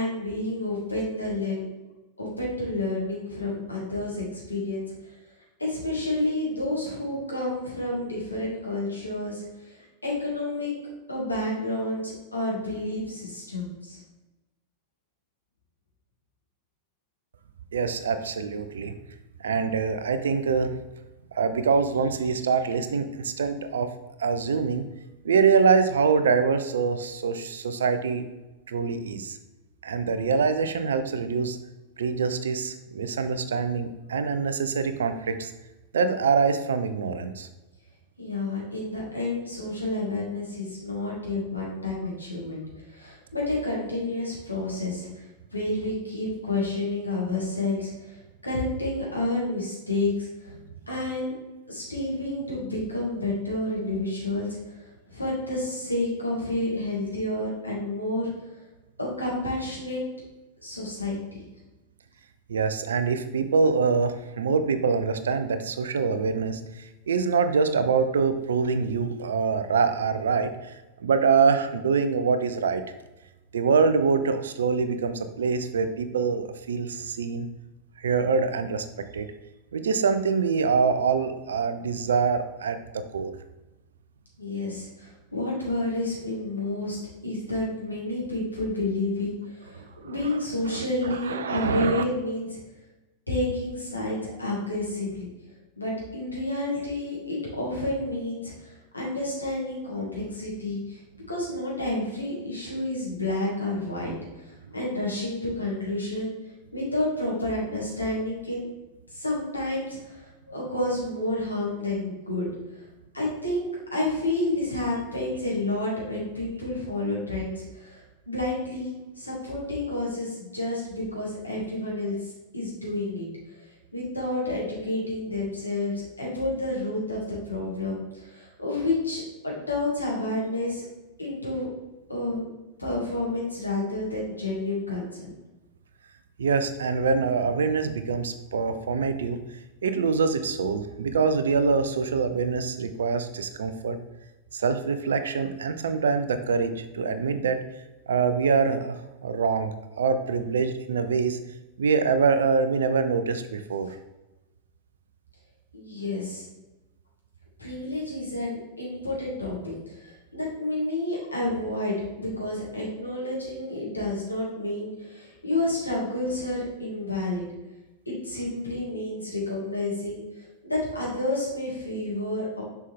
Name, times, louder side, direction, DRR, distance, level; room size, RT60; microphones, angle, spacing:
voice 1, 0.0-1.6 2.2-4.9 5.6-10.7 11.1-14.0 38.2-42.6 42.9-45.2 45.5-50.5 50.9-51.3 51.7-58.3 59.0-60.0 60.6-61.2 84.4-87.0 87.2-92.5 93.3-95.3 95.8-101.0 101.3-104.1 104.5-106.3 106.7-108.7 109.1-112.8 113.1-113.7 113.9-123.7 123.9-130.8 131.2-131.7 132.1-132.5 132.8-135.3 155.7-156.4 157.6-167.5 168.1-172.6, left 2 dB, 85° left, -4 dB, 2.2 m, -30 dB
voice 2, 17.7-18.9 19.4-20.8 21.3-23.9 24.2-24.9 25.2-28.2 28.7-29.4 29.8-31.6 32.0-35.5 35.9-37.5 62.5-66.6 67.1-70.7 71.0-72.8 73.5-77.5 78.0-78.8 79.1-79.3 79.7-83.3 90.0-90.1 90.7-92.0 136.4-139.4 139.8-144.0 144.5-147.6 148.1-151.4 151.8-154.0, right 5 dB, 65° right, 10 dB, 0.5 m, -24 dB
6.2 x 5.6 x 3.5 m, 1.1 s
figure-of-eight pair, 90°, 0 cm